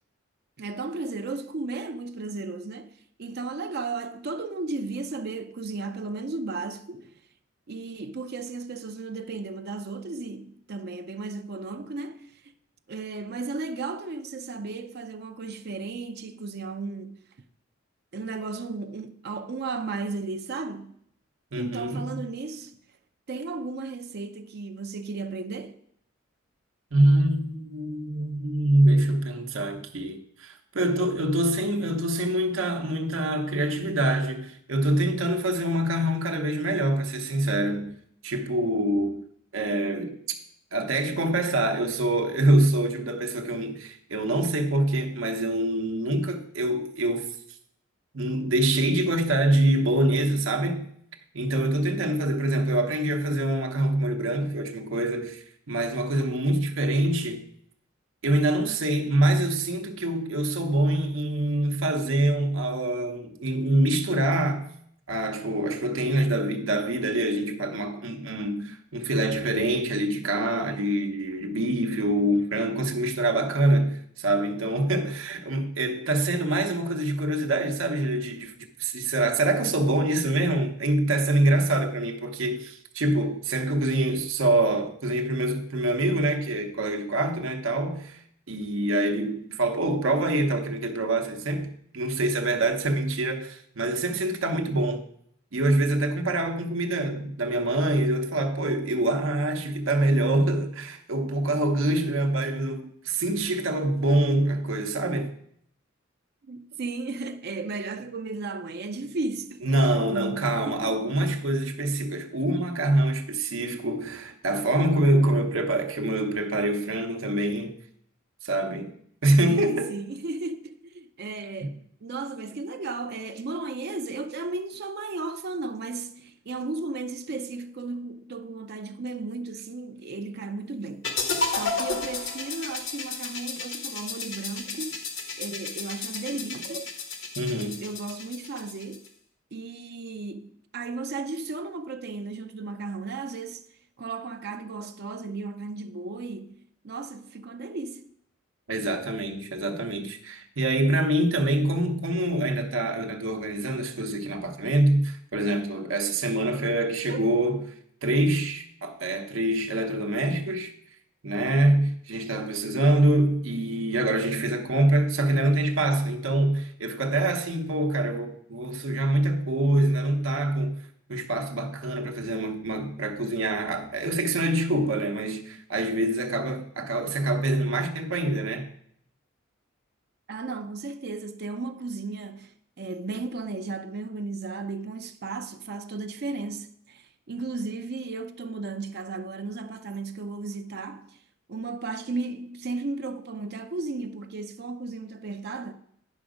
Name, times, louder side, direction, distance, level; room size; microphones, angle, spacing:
voice 1, 0.6-7.1 7.7-12.5 12.9-17.2 18.1-21.0 21.6-22.8 23.3-25.8 106.4-109.6 109.9-110.9 119.5-131.1 131.5-135.0 135.4-136.9 137.8-139.0 139.5-143.6 144.0-148.0 157.1-157.3 180.3-191.2 191.5-195.7, right 3 dB, 55° right, 0.5 m, -35 dB
voice 2, 21.5-22.0 26.9-38.0 38.2-39.2 39.5-40.2 40.7-47.3 48.1-50.9 51.3-57.4 58.2-64.7 65.1-88.2 88.5-95.0 95.5-105.3 109.6-117.7 118.4-118.9 119.2-119.9 121.6-121.7 137.4-137.8 148.7-157.7 158.0-160.7 161.2-170.8 171.1-178.7, right 1 dB, 80° right, 0.9 m, -25 dB
sound 1, 131.0-139.1, left 3 dB, 75° left, 1.4 m, -32 dB
9.9 x 6.0 x 5.0 m
head